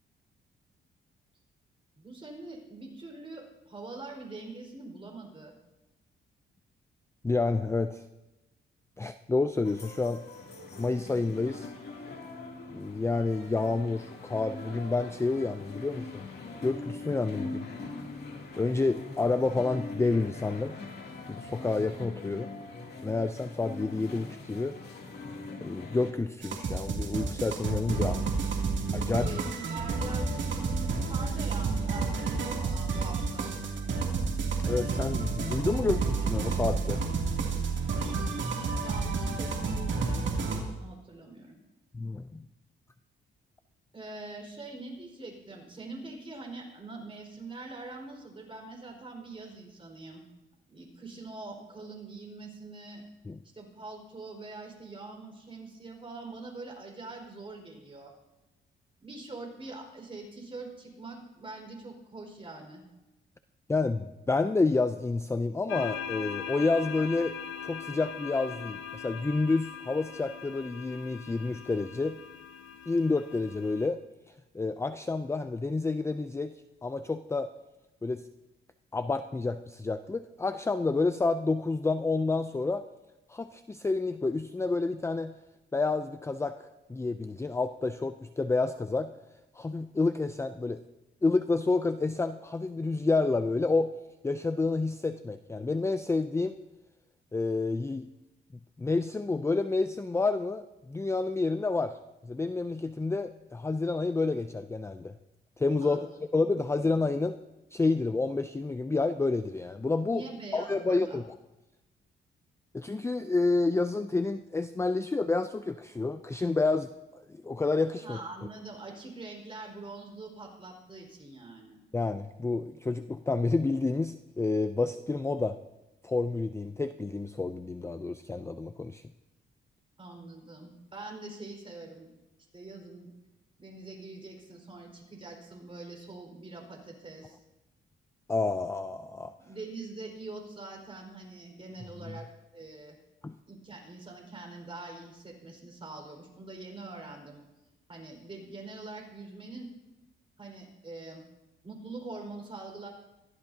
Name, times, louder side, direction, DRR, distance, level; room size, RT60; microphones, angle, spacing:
voice 1, 2.0-5.5 29.2-33.5 38.8-41.6 43.9-50.2 50.7-53.0 53.5-58.1 59.0-62.8 105.8-106.1 110.0-111.2 118.0-121.8 130.0-132.1 132.5-133.1 133.6-137.4 139.4-142.3 142.5-143.0 143.5-147.4 147.9-149.7 150.4-151.2 151.6-152.9, right 3 dB, 25° right, 1 dB, 4.8 m, -44 dB
voice 2, 7.2-8.0 9.0-10.2 10.8-11.7 12.7-16.2 16.6-17.7 18.6-20.8 21.3-22.5 23.0-24.7 25.6-28.4 28.9-29.3 33.9-34.0 34.6-37.0 41.9-42.4 53.3-53.4 63.7-67.3 67.6-72.2 72.9-74.0 74.5-76.5 76.8-77.5 78.0-78.2 78.9-82.8 83.3-85.4 85.7-89.1 89.5-90.8 91.2-93.9 94.2-96.6 97.3-98.1 98.8-101.9 102.2-105.2 105.6-107.4 107.7-110.2 110.5-111.3 112.7-116.9 117.3-118.2 121.9-125.6 126.0-129.0 138.3-139.3 142.1-142.2 143.2-143.4, left 3 dB, 15° left, 10 dB, 0.5 m, -29 dB
sound 1, 9.6-26.1, left 3 dB, 55° left, 2.7 m, -42 dB
sound 2, 26.4-40.6, right 4 dB, 65° right, 2.8 m, -30 dB
sound 3, 65.7-73.9, left 8 dB, 75° left, 0.9 m, -41 dB
22.0 x 14.5 x 2.8 m, 1.0 s
cardioid pair, 90°, 20 cm